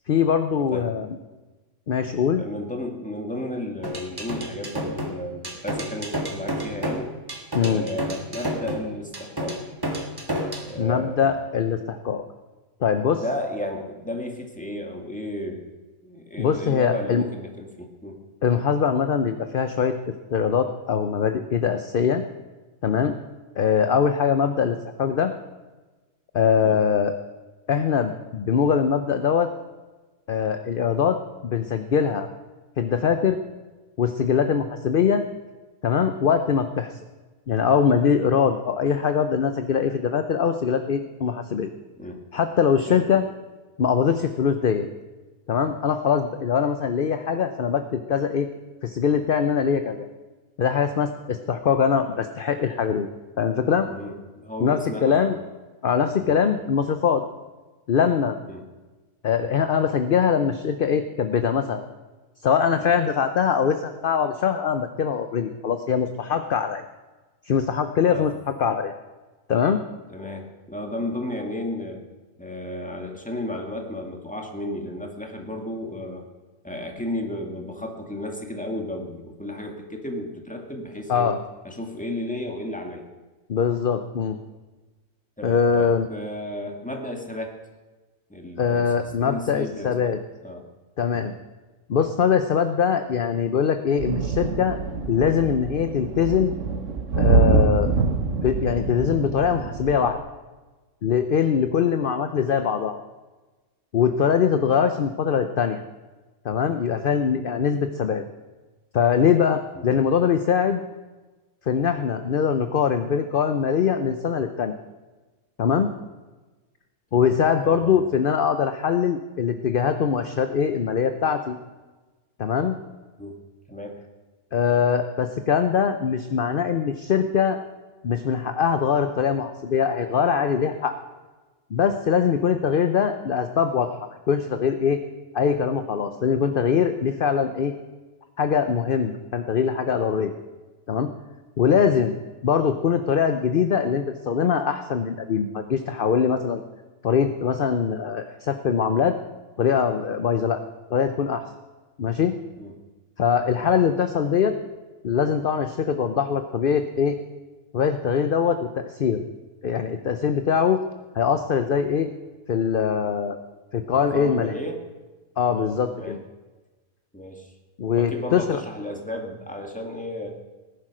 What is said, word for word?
في برضه طيب. ماشي قول. من ضمن من ضمن ال- من ضمن الحاجات اللي كنت عايز اتكلم معاك فيها يعني مم. مبدأ الاستحقاق. مبدأ الاستحقاق. طيب بص ده يعني ده بيفيد في ايه او ايه ايه بص إيه هي المبدأ اللي الم- ممكن نتكلم فيه؟ مم. المحاسبة عامة بيبقى فيها شوية افتراضات أو مبادئ كده أساسية. تمام. آه، أول حاجة مبدأ الاستحقاق ده. آه، إحنا بموجب المبدأ دوت آه، الإيرادات بنسجلها في الدفاتر والسجلات المحاسبية. تمام. وقت ما بتحصل يعني أول ما يجي إيراد أو أي حاجة أبدأ إن أنا أسجلها إيه في الدفاتر أو السجلات إيه المحاسبية. مم. حتى لو الشركة ما قبضتش الفلوس ديت. تمام. أنا خلاص ب- لو أنا مثلا ليا حاجة فأنا بكتب كذا إيه في السجل بتاعي إن أنا ليا كذا. فده حاجة اسمها استحقاق، أنا بستحق الحاجة دي. فاهم الفكرة؟ مم. هو نفس اسمها الكلام على نفس الكلام المصروفات. لما مم. آه، هنا انا بسجلها لما الشركه ايه تكبدها مثلا، سواء انا فعلا دفعتها او لسه هدفعها بعد شهر، انا بكتبها اوريدي خلاص هي مستحقه عليا. في مستحق ليا وفي اه مستحق عليا. تمام. تمام. ما ده من ضمن يعني ايه إن، آه، علشان المعلومات ما ما تقعش مني، لان في الاخر برضو آه، آه، اكني ب- ب- بخطط لنفسي كده اول باول، وكل حاجه بتتكتب وبتترتب بحيث ايه اه اشوف ايه اللي ليا وايه اللي عليا. بالظبط. مم. تمام. طيب آه آه، مبدأ الثبات، آه مبدأ الكونسستنسي برنسبل. الثبات. اه تمام. بص مبدأ الثبات ده يعني بيقول لك ايه ان الشركه لازم ان هي تلتزم آه ب- يعني تلتزم بطريقه محاسبيه واحده ل- لكل المعلومات اللي زي بعضها، والطريقه دي تتغيرش من فتره للتانيه. تمام. يبقى فيها يعني نسبه ثبات. فليه بقى؟ لان الموضوع ده بيساعد في ان احنا نقدر نقارن بين القوائم الماليه من سنه للتانيه. تمام. وبيساعد برضو في ان انا اقدر احلل الاتجاهات والمؤشرات ايه الماليه بتاعتي. تمام. مم. تمام. آه بس الكلام ده مش معناه ان الشركه مش من حقها تغير الطريقه المحاسبيه، هي تغيرها عادي، ليها حق. بس لازم يكون التغيير ده لاسباب واضحه، ما يكونش تغيير ايه اي كلام وخلاص. لازم يكون تغيير ليه فعلا ايه حاجه مهمه، كان تغيير لحاجه ضروريه. تمام. ولازم برضو تكون الطريقه الجديده اللي انت تستخدمها احسن من القديم. ما تجيش تحول لي مثلا طريقه مثلا آه، حساب في المعاملات طريقه بايظه، لا طريقه تكون احسن. ماشي. مم. فالحاله اللي بتحصل ديت لازم طبعا الشركه توضح لك طبيعه ايه طبيعه التغيير دوت والتاثير، يعني التاثير بتاعه هيأثر ازاي ايه في ال- في القوائم ايه القوائم الماليه. المالية. اه اه بالظبط كده. تمام. ماشي. واكيد برضه وتشرح. هتشرح الاسباب علشان ايه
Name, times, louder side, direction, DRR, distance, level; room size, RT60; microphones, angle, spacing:
voice 1, 0.1-1.1 1.9-2.4 7.5-7.8 10.8-12.2 12.8-13.2 16.4-17.2 18.4-20.0 20.3-22.2 22.8-23.2 23.6-25.3 26.3-27.1 27.7-29.5 30.3-31.2 31.4-32.3 32.8-33.4 34.0-35.2 35.8-36.9 37.5-41.7 42.3-43.2 43.8-44.9 45.5-48.5 48.8-50.1 50.6-53.1 53.4-53.9 54.6-55.4 55.8-57.2 57.9-58.4 59.2-61.8 62.4-66.8 67.5-68.9 69.5-69.8 81.1-81.4 83.5-84.4 85.4-86.1 88.6-90.2 91.0-91.3 91.9-94.8 95.1-96.5 97.2-97.9 98.3-100.2 101.0-103.0 103.9-105.8 106.4-108.2 108.9-110.8 111.7-114.7 115.6-115.9 117.1-121.6 122.4-122.8 124.5-127.6 128.0-131.0 131.7-133.9 134.3-135.0 135.3-137.7 138.4-140.3 140.9-141.1 141.6-142.1 142.4-146.6 147.0-149.2 149.6-150.6 150.9-151.4 152.0-152.3 153.2-154.6 155.0-157.2 157.7-159.2 159.6-160.8 161.1-162.1 162.5-163.4 163.7-164.6 165.4-166.2 167.8-168.6, left 7 dB, 45° left, 9 dB, 0.7 m, -22 dB
voice 2, 2.3-7.1 7.6-9.6 10.6-11.3 13.2-15.7 16.0-18.2 26.6-26.8 42.0-42.2 42.9-43.1 53.8-55.3 56.2-56.4 58.5-58.6 62.8-62.9 68.1-68.3 70.1-72.0 72.4-76.2 76.6-81.3 81.6-83.1 85.4-87.6 88.3-90.1 90.4-90.7 91.1-91.3 109.8-110.0 117.1-117.4 117.6-118.0 123.2-123.4 123.7-124.0 141.7-141.8 152.6-152.7 153.6-153.8 163.9-164.8 165.6-166.2 167.1-167.5 168.0-170.3, left 1 dB, 5° left, 2 dB, 2.1 m, -33 dB
sound 1, 3.8-10.7, equal, 15° right, 1.6 m, -30 dB
sound 2, 94.0-100.1, right 4 dB, 60° right, 1.4 m, -24 dB
19.0 x 10.5 x 6.2 m, 1.2 s
omnidirectional pair, 1.6 m